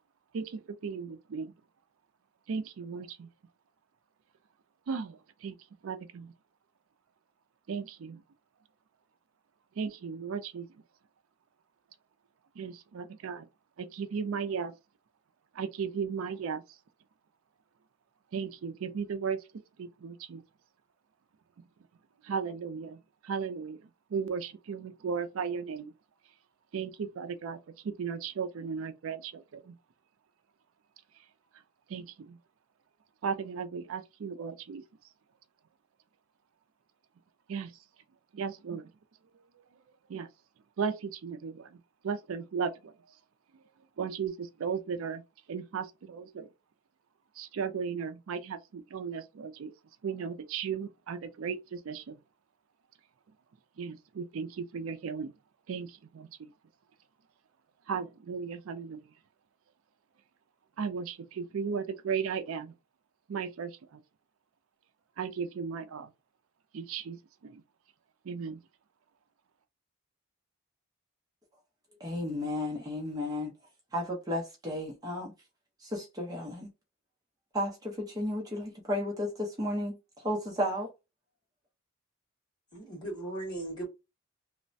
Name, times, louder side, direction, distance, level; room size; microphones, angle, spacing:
voice 1, 0.3-1.5 2.5-3.3 4.9-5.6 5.8-6.3 7.7-8.2 9.8-10.7 12.6-13.5 13.8-14.7 15.5-16.8 18.3-19.4 19.8-20.4 22.2-25.9 26.7-29.7 31.2-31.3 31.9-32.4 33.2-34.8 37.5-37.8 38.3-38.9 39.3-39.4 40.1-40.3 40.8-41.8 42.0-43.2 44.0-45.2 45.5-46.5 47.4-49.7 50.0-52.2 53.8-55.3 55.7-56.5 57.9-59.0 60.8-62.7 63.3-64.0 65.2-66.1 66.7-67.6 68.2-68.6, right 6 dB, 75° right, 0.4 m, -36 dB
voice 2, 72.0-73.5 73.9-75.3 75.8-76.7 77.5-79.9 80.2-80.9, left 1 dB, 20° right, 0.6 m, -33 dB
voice 3, 82.7-83.9, right 2 dB, 20° left, 1.8 m, -37 dB
3.0 x 2.1 x 2.6 m
head